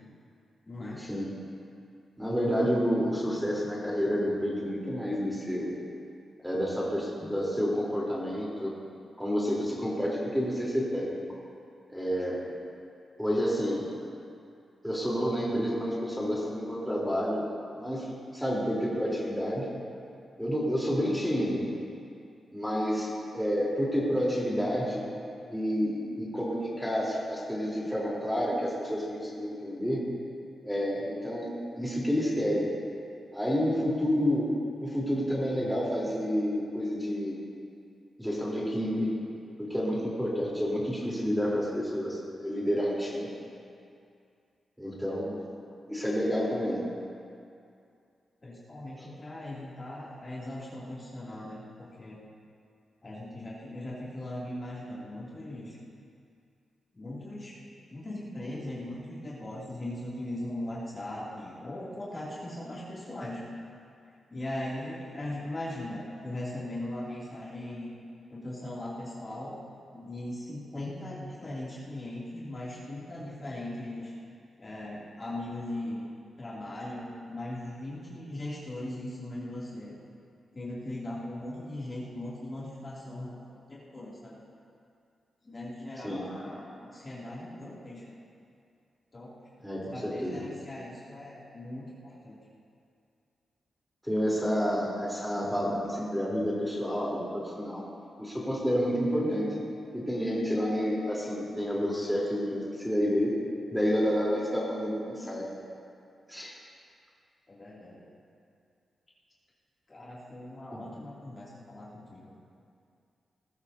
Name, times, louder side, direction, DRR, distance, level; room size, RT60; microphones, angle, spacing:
voice 1, 0.7-1.0 45.1-45.3 48.4-52.2 53.0-55.8 56.9-63.4 64.3-67.9 68.3-69.6 69.9-74.1 74.6-76.0 76.4-80.0 80.5-84.4 85.4-88.2 89.1-89.3 89.9-92.4 107.5-108.1 109.9-112.4, left 1 dB, 30° left, -8 dB, 2.8 m, -39 dB
voice 2, 2.2-5.8 6.4-8.7 9.2-11.2 11.9-12.5 13.2-13.9 14.8-17.4 17.8-19.7 20.4-21.7 22.5-25.1 25.5-30.0 30.6-31.5 31.8-32.7 33.3-34.5 34.8-37.4 38.2-39.1 39.6-43.3 44.8-45.4 45.9-46.8 49.0-49.1 86.0-86.3 89.6-90.4 94.0-97.8 98.2-99.5 99.9-103.3 103.7-105.5 106.3-106.5 110.7-110.9, equal, ahead, -5 dB, 3.8 m, -29 dB
20.0 x 14.5 x 2.8 m, 2.4 s
cardioid pair, 100°, 0 cm